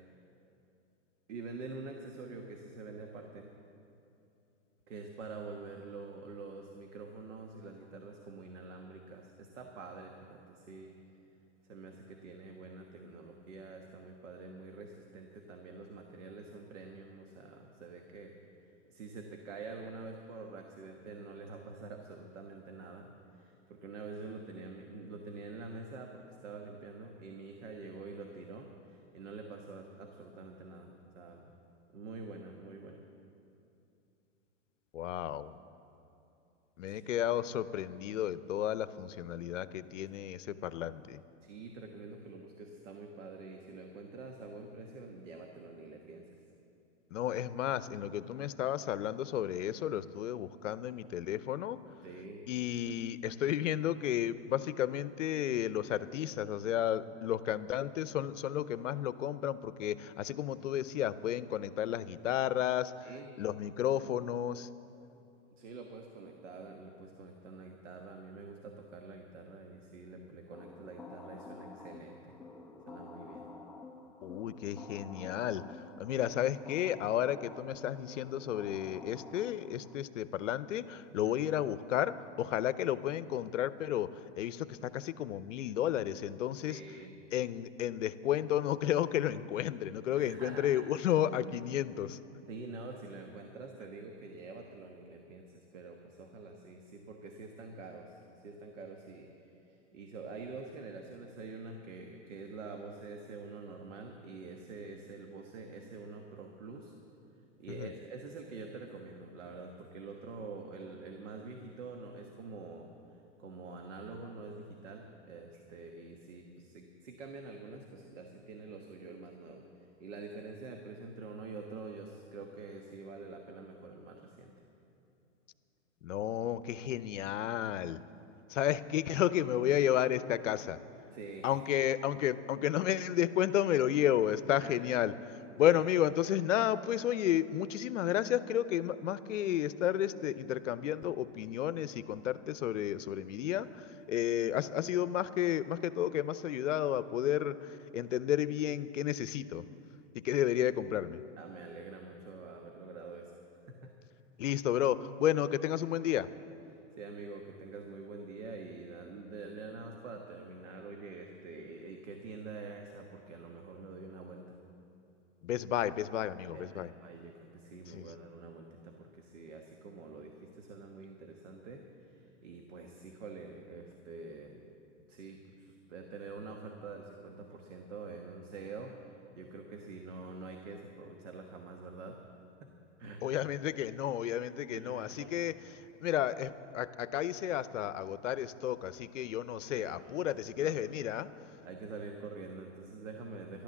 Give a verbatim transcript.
Y venden un accesorio que sí se vende aparte, que es para volver lo, los micrófonos y las guitarras como inalámbricas. Está padre, sí, se me hace que tiene buena tecnología, está muy padre, muy resistente. También los materiales son premium, o sea, se ve que si se te cae alguna vez por accidente no les va a pasar absolutamente nada. Porque una vez yo lo tenía, lo tenía en la mesa porque estaba limpiando y mi hija llegó y lo tiró y no le pasó absolutamente nada. O sea, muy bueno, muy bueno. Wow. Me he quedado sorprendido de toda la funcionalidad que tiene ese parlante. Sí, te recomiendo que lo busques, está muy padre y si lo encuentras a buen precio, llévatelo, ni le pienses. No, es más, en lo que tú me estabas hablando sobre eso, lo estuve buscando en mi teléfono Sí, y estoy viendo que básicamente los artistas, o sea, los cantantes son, son los que más lo compran porque, así como tú decías, pueden conectar las guitarras, los sí, micrófonos. sí, lo puedes conectar, le puedes conectar una guitarra. A mí me gusta tocar la guitarra y sí, le, le conectas la guitarra y suena excelente, suena muy bien. Uy, qué genial. Ah, mira, ¿sabes qué? Ahora que tú me estás diciendo sobre este, este, este parlante, lo voy a ir a buscar. Ojalá que lo pueda encontrar, pero he visto que está casi como mil dólares. Entonces, Sí. en, en descuento no creo que lo encuentre. No creo que encuentre uno a quinientos. Sí, no, si lo encuentras te digo que llévatelo ni le pienses, pero pues ojalá sí, sí, porque sí están caros, sí están caros y, y so- hay dos generaciones, hay una que, que es la Bose S uno normal y ese es el Bose S uno Pro Plus y Ujú. es- ese es el que yo te recomiendo, la verdad, porque el otro, el, el más viejito no, es como, como análogo, no es digital, este, y sí, pues, sí, sí cambian algunas cositas, sí tiene lo suyo el más nuevo. Y la diferencia de precio entre uno y otro, yo s- creo que sí vale la pena mejor el más reciente. No, qué genial. ¿Sabes qué? Creo que me voy a llevar esta a casa. Aunque, Sí, aunque, aunque no me den descuento, me lo llevo. Está genial. Bueno, amigo, entonces nada, pues oye, muchísimas gracias. Creo que ma- más que estar este, intercambiando opiniones y contarte sobre, sobre mi día, eh, ha, ha sido más que, más que todo que me has ayudado a poder entender bien qué necesito y qué debería de comprarme. ah, me alegra mucho haber logrado eso. Listo, bro. Bueno, que tengas un buen día. Sí, amigo, que tengas muy buen día y na- de- ya nada más para terminar, oye, este, ¿y qué tienda era esa? Porque a lo mejor me doy una vuelta. Best Buy, Best Buy, amigo, Best Best Buy. Buy, yo creo que sí, me Sí, voy a sí. dar una vueltita porque sí, así como lo dijiste, suena muy interesante. Y pues, híjole, este, sí, pues, de tener una oferta del cincuenta por ciento en un S E O, yo creo que sí, no, no hay que desaprovecharla jamás, ¿verdad? Obviamente que no, obviamente que no. Así que, mira, es- a- acá dice hasta agotar stock, así que yo no sé, apúrate si quieres venir, ¿ah? Hay que salir corriendo, entonces déjame, déjame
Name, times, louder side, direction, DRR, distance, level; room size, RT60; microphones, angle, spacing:
voice 1, 1.3-3.5 4.9-11.0 11.7-18.4 18.9-31.5 31.9-33.0 36.9-37.1 41.4-46.4 52.0-52.4 63.0-63.3 65.6-72.4 72.9-73.5 81.1-81.4 86.7-87.2 90.1-90.9 92.5-106.9 107.6-119.6 120.0-124.5 131.1-131.6 134.5-134.7 135.6-135.8 151.4-153.3 153.6-153.9 157.0-164.6 166.5-174.6 175.1-182.2 182.6-182.7 183.0-183.2 184.7-185.3 189.7-190.2 190.5-190.8 191.6-193.6, right 3 dB, 80° right, 3 dB, 1.4 m, -46 dB
voice 2, 34.9-35.5 36.8-41.2 47.1-51.8 52.5-63.1 63.4-64.7 74.2-86.8 87.3-92.2 107.7-107.9 126.0-128.0 128.5-130.8 131.4-149.6 150.1-151.2 154.4-156.3 165.4-166.9 167.9-168.1 183.2-191.3, left 11 dB, 85° left, 15 dB, 0.7 m, -32 dB
sound 1, 70.5-80.0, left 3 dB, ahead, 0.4 m, -50 dB
12.5 x 11.5 x 7.2 m, 2.8 s
hypercardioid pair, 140°, 36 cm